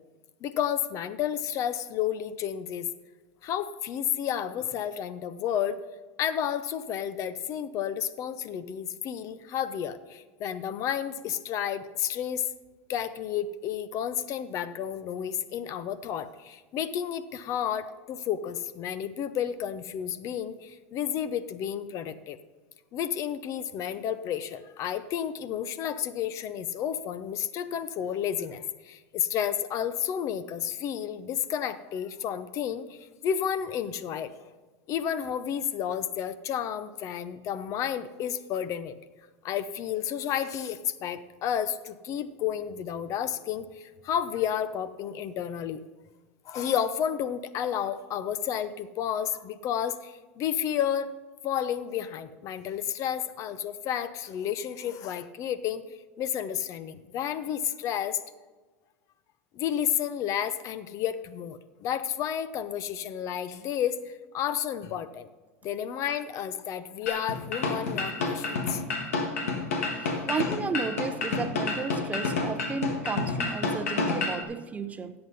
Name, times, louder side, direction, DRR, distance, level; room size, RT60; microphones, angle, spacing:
voice 1, 0.4-2.9 3.4-5.8 6.2-12.5 12.9-22.4 22.9-34.5 34.9-39.0 39.4-45.8 46.5-51.2 51.4-55.8 56.2-58.2 59.5-65.3 65.6-68.8 70.0-70.5, left 9 dB, 45° left, 14 dB, 0.7 m, -31 dB
sound 1, 67.1-74.4, left 3 dB, 90° left, 1.7 m, -29 dB
voice 2, 69.9-75.1, right 5 dB, 20° right, 10 dB, 0.7 m, -33 dB
16.0 x 7.8 x 4.1 m, 1.3 s
supercardioid pair, 115°, 7 cm